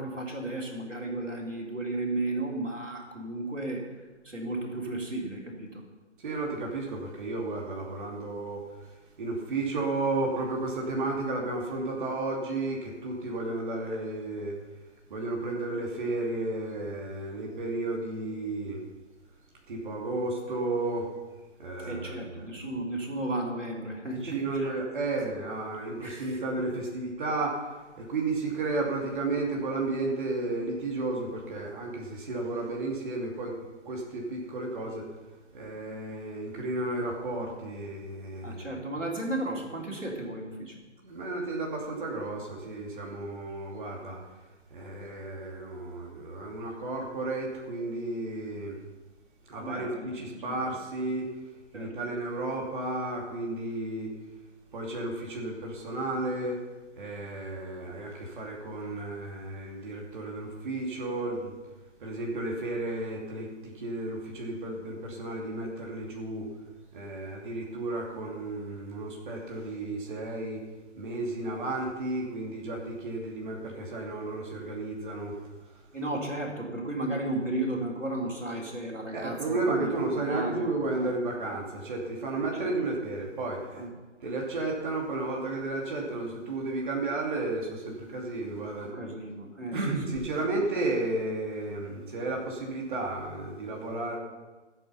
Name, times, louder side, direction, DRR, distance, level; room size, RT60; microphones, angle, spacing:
voice 1, 0.0-3.9 4.2-5.8 21.8-24.7 26.0-26.7 38.4-40.8 49.6-50.7 51.7-51.9 75.9-81.1 82.3-82.8 83.8-83.9 88.8-89.8 90.1-90.2, right 2 dB, 85° right, -1 dB, 3.6 m, -34 dB
voice 2, 6.2-14.6 15.1-18.8 19.7-21.1 21.6-22.5 24.1-33.6 33.8-35.0 35.5-38.7 41.0-44.2 44.7-48.8 49.5-51.3 51.7-54.1 54.7-56.6 57.0-61.5 62.0-66.5 66.9-70.6 71.0-75.4 79.1-83.9 84.2-88.9 89.7-94.2, right 2 dB, 45° right, -2 dB, 2.6 m, -33 dB
15.5 x 8.5 x 5.7 m, 1.2 s
figure-of-eight pair, 140°, 36 cm